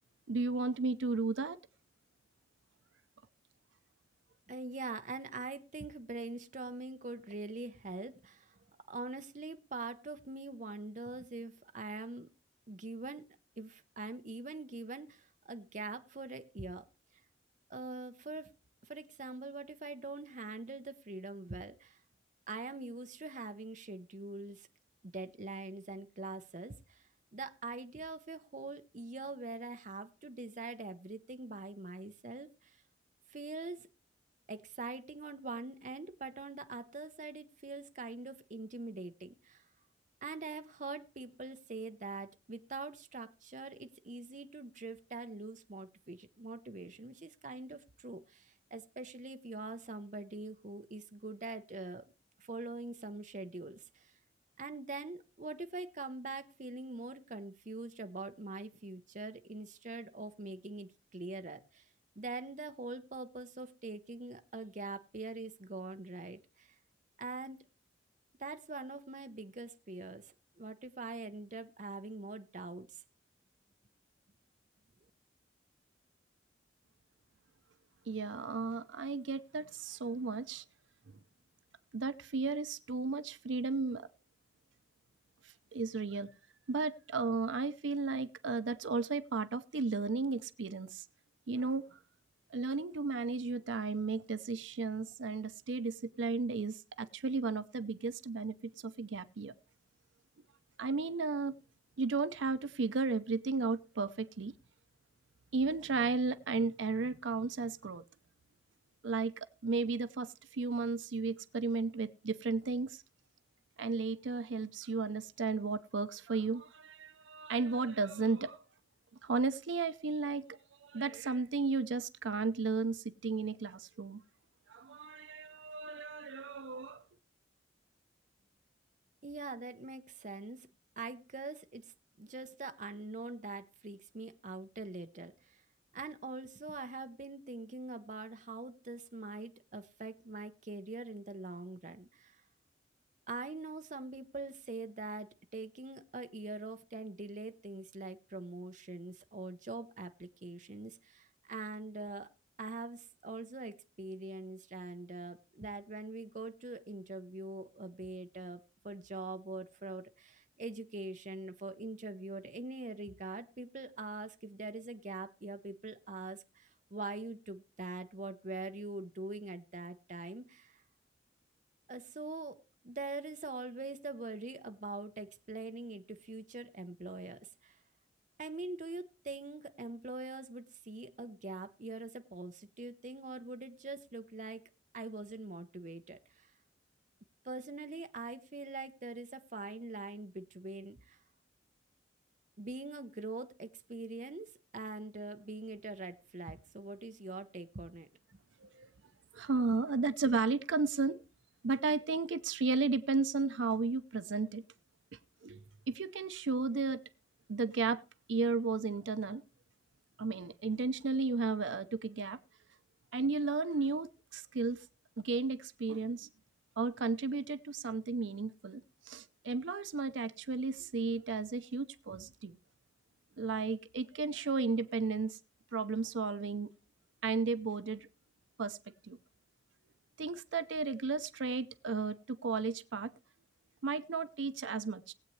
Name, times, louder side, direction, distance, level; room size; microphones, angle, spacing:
voice 1, 0.3-1.6 78.1-80.6 81.9-84.1 85.7-86.3 86.7-91.0 91.5-91.9 92.5-98.6 98.8-99.5 100.8-101.6 102.0-104.5 105.5-108.0 109.0-113.0 113.8-118.6 119.2-124.2 124.7-127.0 198.6-198.9 199.3-201.2 201.6-204.6 205.4-205.6 205.9-207.0 207.5-208.0 208.3-209.4 210.2-212.4 213.1-214.8 215.2-216.3 216.8-222.6 223.4-225.4 225.7-226.7 227.2-228.1 228.6-228.8 229.0-229.2 230.2-233.1 233.8-235.1, right 4 dB, 85° right, 0.6 m, -34 dB
voice 2, 4.5-8.6 8.9-12.3 12.7-13.2 13.6-16.8 17.7-18.5 18.8-22.0 22.5-24.7 25.0-27.0 27.3-32.7 33.3-33.9 34.5-39.6 40.2-52.1 52.4-54.1 54.6-61.8 62.2-66.7 67.2-67.6 68.4-73.0 129.2-130.7 131.0-131.9 132.2-135.6 135.9-142.4 143.3-152.3 152.6-170.8 171.9-177.8 178.4-184.6 184.9-186.5 187.4-191.2 192.6-198.1, right 3 dB, 40° right, 0.7 m, -43 dB
19.5 x 8.2 x 3.1 m
head